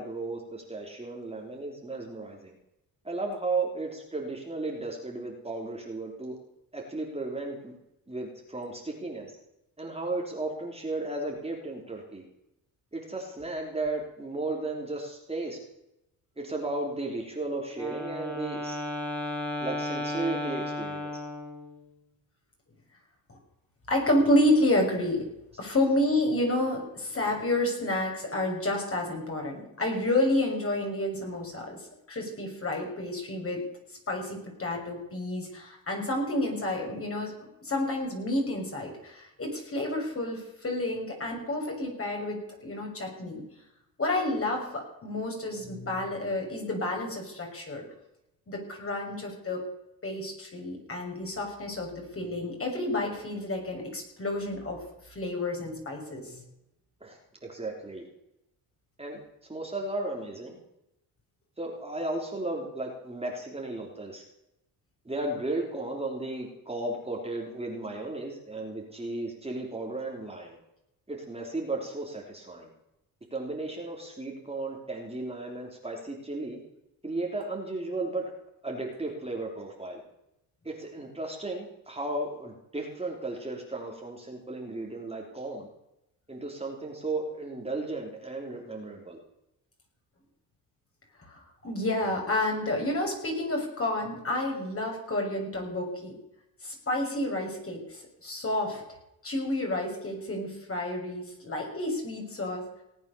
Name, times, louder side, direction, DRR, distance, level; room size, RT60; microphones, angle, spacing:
voice 1, 0.0-2.5 3.0-6.3 6.7-7.7 8.1-9.3 9.8-12.2 12.9-15.6 16.4-18.8 19.6-21.2 57.0-58.1 59.0-59.2 59.5-60.6 61.6-64.2 65.0-70.6 71.1-72.7 73.3-76.6 77.0-78.3 78.6-80.0 80.6-85.7 86.3-89.2, right 2 dB, 15° right, 0 dB, 3.3 m, -35 dB
Wind instrument woodwind instrument, 17.7-21.8, left 1 dB, 5° left, 3.8 m, -34 dB
voice 2, 23.9-25.3 25.6-33.6 34.1-37.3 37.6-43.4 44.0-47.8 48.5-49.6 50.0-56.4 91.3-96.1 96.6-98.8 99.2-102.8, left 1 dB, 35° left, 0 dB, 6.4 m, -30 dB
19.0 x 8.8 x 6.9 m, 0.85 s
cardioid pair, 85°, 38 cm